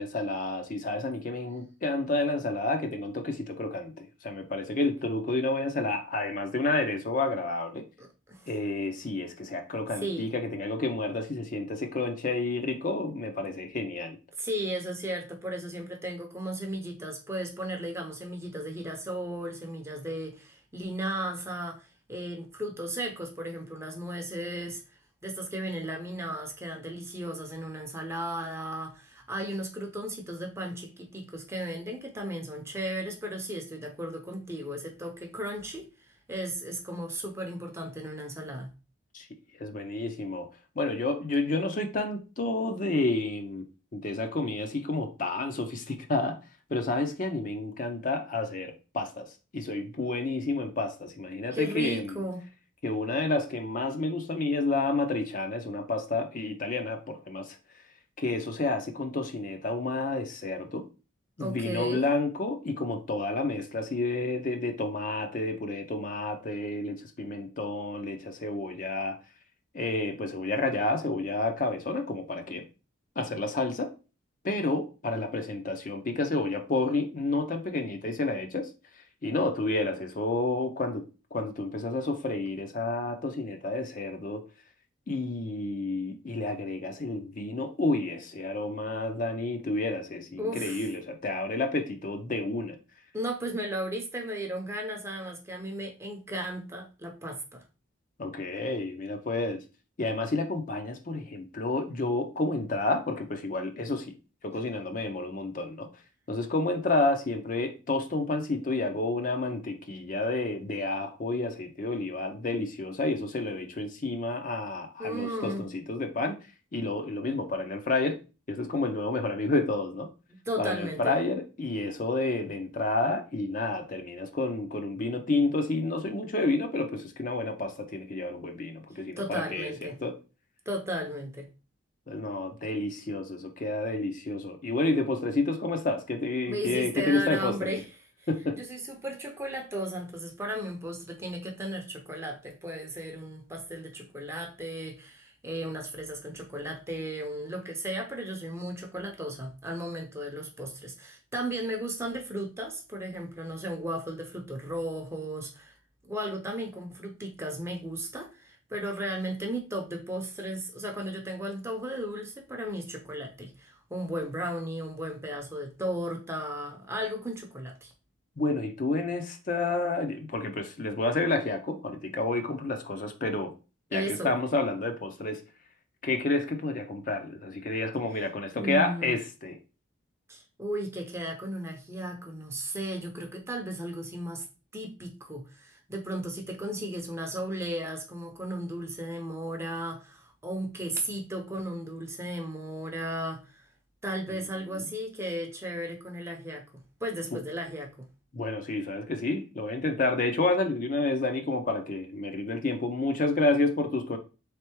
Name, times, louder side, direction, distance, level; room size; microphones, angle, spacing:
voice 1, 0.0-7.8 8.5-14.2 39.1-39.3 39.6-40.5 40.8-43.6 43.9-46.4 46.7-52.2 52.8-57.6 58.2-60.8 61.4-69.2 69.7-72.6 73.2-73.9 74.4-78.7 79.2-84.4 85.1-92.8 98.2-99.6 100.0-104.2 104.4-105.9 106.3-116.4 116.7-118.2 118.5-120.1 120.6-129.7 130.0-130.1 132.1-137.8 138.3-138.6 168.4-173.5 173.9-175.4 176.0-179.6 194.7-194.9 197.3-197.4 198.3-204.2, left 2 dB, 40° left, 0.5 m, -30 dB
voice 2, 8.0-8.5 10.0-10.3 14.4-24.8 25.2-35.9 36.3-38.7 51.5-52.4 61.4-62.0 90.4-90.8 93.1-97.6 115.0-115.6 120.5-121.1 128.9-130.0 130.7-131.5 136.5-137.8 138.2-138.3 138.5-155.7 156.1-167.9 173.9-174.3 178.6-179.1 180.3-184.5 184.7-193.7 194.0-196.6 197.0-198.1, equal, 15° right, 0.6 m, -35 dB
3.7 x 3.3 x 3.0 m
head